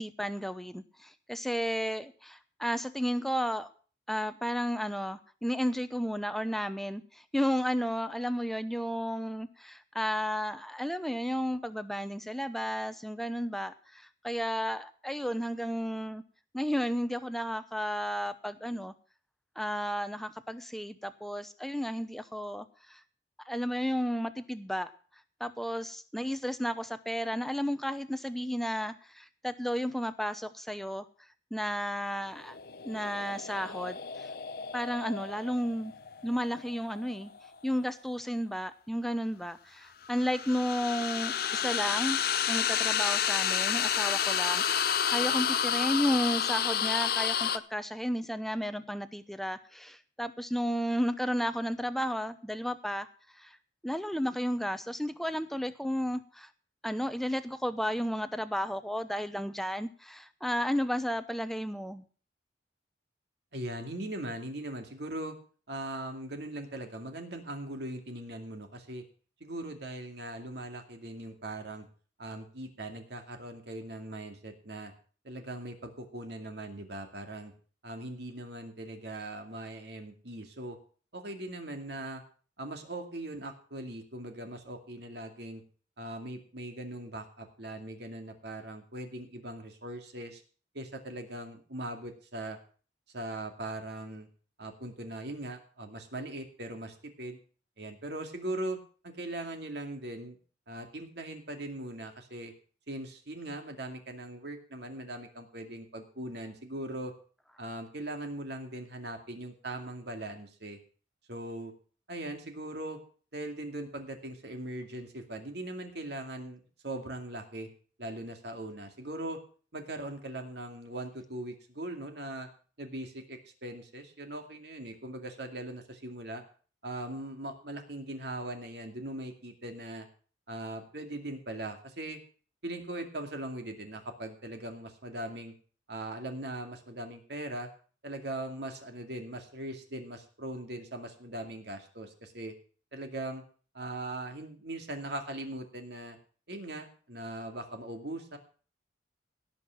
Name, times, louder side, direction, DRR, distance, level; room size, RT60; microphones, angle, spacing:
voice 1, 0.0-3.7 4.1-16.2 16.5-18.9 19.6-23.0 23.5-24.9 25.4-31.1 31.5-32.6 32.8-34.3 34.7-35.9 36.2-37.3 37.6-42.2 42.5-53.1 53.4-53.6 53.8-56.5 56.8-62.0, equal, ahead, 11 dB, 0.8 m, -33 dB
sound 1, 32.4-37.6 40.1-47.6, left 8 dB, 55° left, 0.8 m, -30 dB
voice 2, 63.5-65.3 65.7-69.0 69.4-71.9 72.2-74.9 75.2-77.5 77.8-80.8 81.1-82.2 82.6-85.6 86.0-90.4 90.7-92.6 93.1-94.3 94.6-97.4 97.8-98.8 99.0-100.4 100.7-102.5 102.9-107.1 107.6-110.8 111.3-111.7 112.1-113.0 113.3-117.7 118.0-119.4 119.7-122.5 122.8-126.4 126.8-130.1 130.5-132.2 132.6-135.5 135.9-137.7 138.0-142.5 142.9-143.4 143.7-146.2 146.5-148.4, right 1 dB, 60° right, 5 dB, 2.4 m, -40 dB
17.0 x 6.0 x 7.4 m, 0.40 s
head